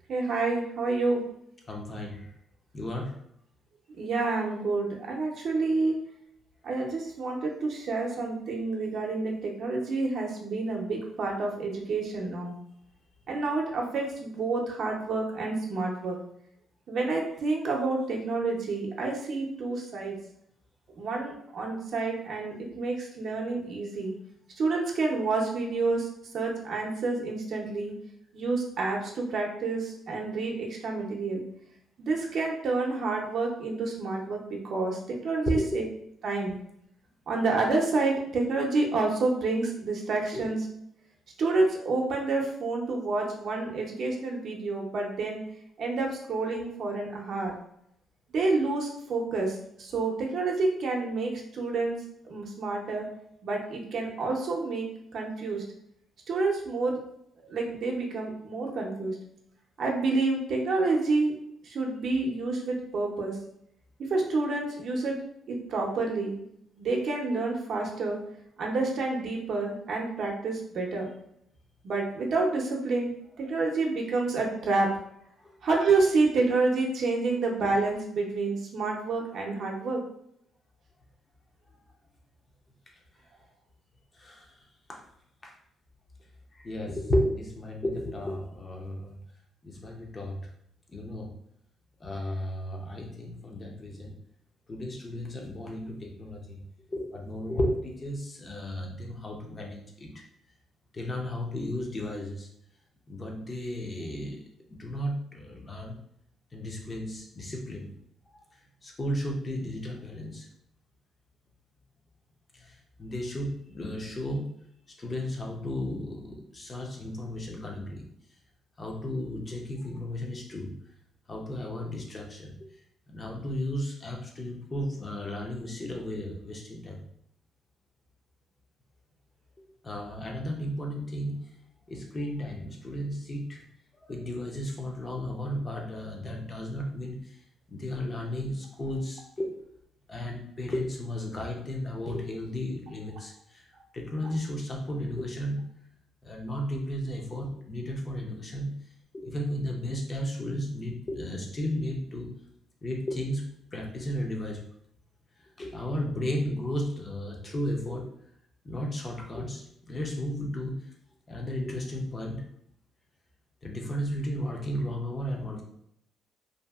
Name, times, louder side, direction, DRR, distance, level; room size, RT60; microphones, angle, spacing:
voice 1, 0.1-1.2 4.0-6.0 6.6-12.5 13.3-16.2 16.9-20.2 20.9-24.1 24.6-26.1 26.3-27.9 28.3-31.4 32.0-35.8 36.2-36.6 37.3-40.6 41.4-45.4 45.8-47.5 48.3-53.1 53.4-54.9 55.1-55.6 56.3-57.0 57.5-59.2 59.8-61.3 61.6-63.4 64.1-65.2 65.5-66.3 66.8-68.2 68.6-71.1 71.8-74.9 75.6-80.0, right 3 dB, 65° right, 0 dB, 0.6 m, -29 dB
voice 2, 1.7-2.3 2.7-3.1 35.5-35.9 40.3-40.5 75.4-75.6 84.1-84.6 84.9-85.0 85.4-85.6 86.5-89.2 89.6-90.4 90.9-91.3 92.0-94.2 94.7-96.6 96.9-100.2 100.9-102.5 103.1-104.4 104.7-105.9 106.5-107.9 108.8-110.5 112.5-114.5 115.0-118.0 118.8-120.7 121.3-122.7 123.1-127.0 129.8-131.4 131.9-133.6 134.0-137.3 137.7-139.6 140.1-143.6 143.9-145.6 146.2-148.7 149.1-152.3 152.8-153.4 153.7-154.6 155.6-158.1 158.6-160.8 161.3-162.4 163.6-165.6, equal, 30° left, 0 dB, 0.6 m, -34 dB
2.7 x 2.5 x 2.3 m, 0.73 s
cardioid pair, 90°, 0 cm